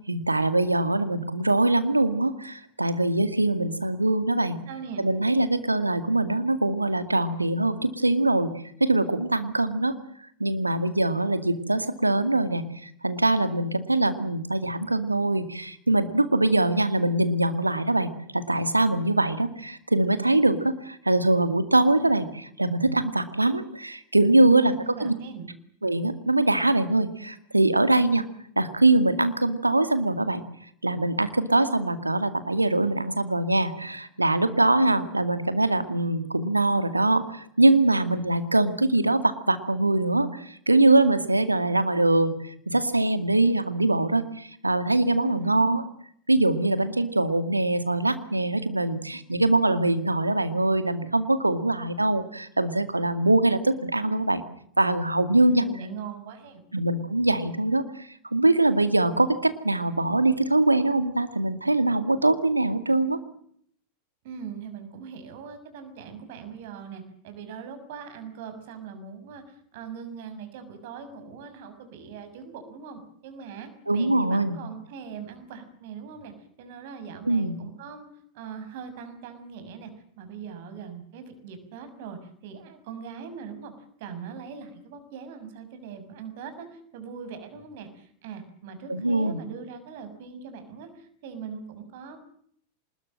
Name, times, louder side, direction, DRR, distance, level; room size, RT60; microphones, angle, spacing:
voice 1, 0.1-4.6 5.0-8.5 8.8-10.0 10.4-24.7 25.0-25.1 25.8-28.2 28.6-30.4 30.8-42.4 42.7-45.8 46.3-54.4 54.8-55.6 56.7-57.9 58.3-63.2 73.9-74.6 77.3-77.6 88.9-89.4, right 2 dB, 85° right, 11 dB, 2.2 m, -23 dB
voice 2, 4.7-5.0 24.5-25.5 45.1-45.6 55.4-56.6 64.2-76.3 76.6-78.0 78.3-79.9 80.2-83.7 84.0-92.2, right 6 dB, 50° right, 9 dB, 6.5 m, -41 dB
25.5 x 21.0 x 7.7 m, 0.65 s
figure-of-eight pair, 90°, 0 cm